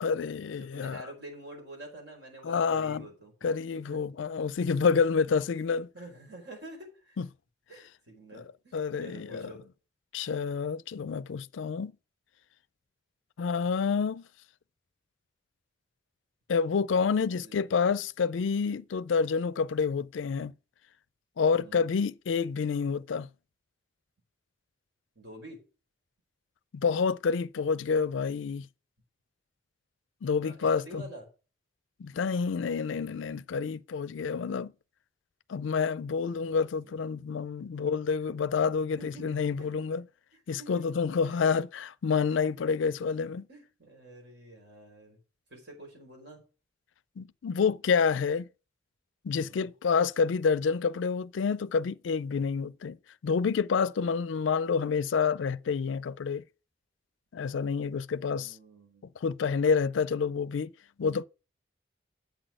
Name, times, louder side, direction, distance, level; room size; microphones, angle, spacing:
voice 1, 0.0-1.0 2.4-3.1 3.4-5.9 7.2-7.3 8.3-8.5 8.7-9.5 10.1-11.9 13.4-14.3 16.5-20.5 21.4-23.3 26.7-28.7 30.2-31.0 32.0-34.7 35.5-40.0 40.5-43.5 47.2-48.5 49.2-53.0 53.2-56.4 57.3-58.6 59.2-60.7 61.0-61.3, left 5 dB, 80° left, 0.4 m, -28 dB
voice 2, 0.5-3.3 3.9-4.0 5.3-5.4 5.7-7.2 7.7-9.6 17.2-17.7 21.5-21.9 25.1-25.6 30.4-31.3 36.3-37.0 37.7-37.8 38.9-39.7 40.5-40.9 41.2-41.5 42.3-43.1 43.5-45.2 45.5-46.4 49.4-49.7 58.2-59.1, right 1 dB, 65° right, 4.8 m, -48 dB
8.2 x 6.2 x 7.7 m
head